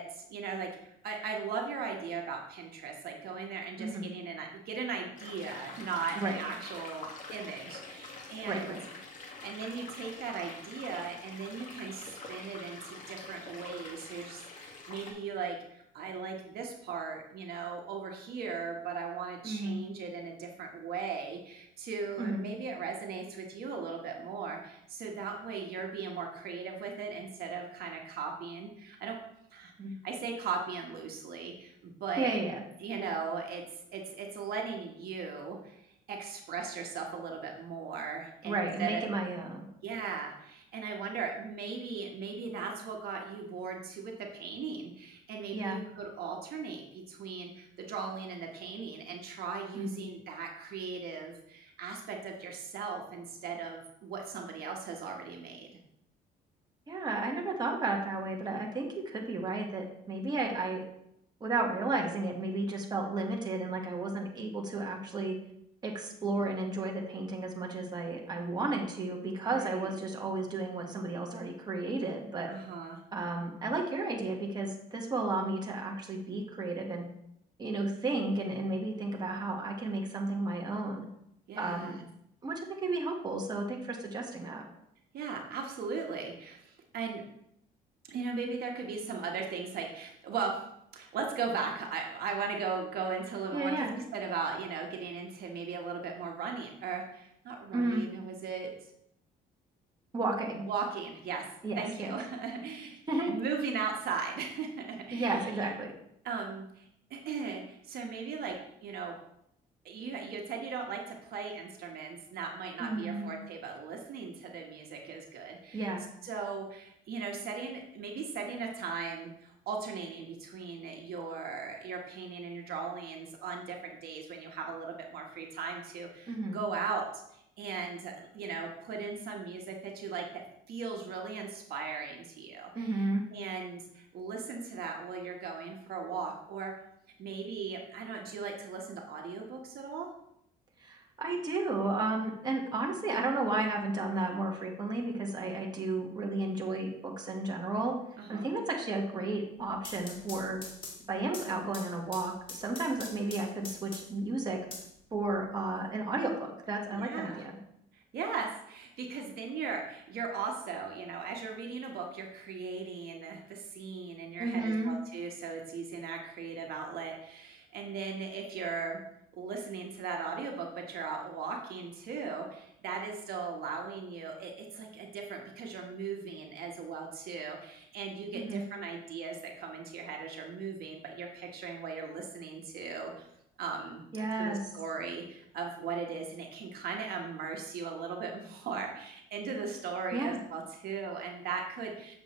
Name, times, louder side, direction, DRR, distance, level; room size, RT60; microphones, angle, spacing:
voice 1, 0.0-8.8 9.4-29.2 29.5-29.7 30.0-32.3 32.8-35.8 36.1-39.0 39.8-55.7 69.4-69.9 72.5-73.0 81.5-82.0 85.1-87.2 88.1-90.7 90.9-98.7 100.6-103.0 103.3-105.7 106.2-109.1 109.8-115.9 116.2-136.7 137.2-140.1 148.2-148.5 156.9-157.4 157.9-169.0 169.3-183.3 183.6-184.0 184.4-192.1, right 5 dB, 65° right, 1 dB, 1.4 m, -38 dB
sound 1, 5.2-15.1, left 3 dB, 50° left, 1.8 m, -46 dB
voice 2, 8.5-8.8 19.4-19.8 22.2-22.5 29.8-30.0 32.2-32.6 38.4-39.7 45.5-45.8 49.7-50.0 56.9-60.8 61.4-65.3 65.8-72.5 73.1-77.0 77.6-81.1 81.6-82.0 82.4-84.6 93.5-93.9 97.7-98.0 100.1-100.6 101.6-102.1 103.1-103.3 105.1-105.9 112.8-113.2 115.7-116.0 126.3-126.6 132.7-133.2 140.8-150.6 151.1-154.6 155.1-157.5 164.4-165.0 178.3-178.6 184.1-184.6 190.1-190.4, right 2 dB, 25° right, -1 dB, 1.5 m, -33 dB
sound 2, 149.6-154.3 154.7-155.7, left 3 dB, 30° left, 1.7 m, -45 dB
7.5 x 7.0 x 3.1 m, 0.76 s
cardioid pair, 110°, 17 cm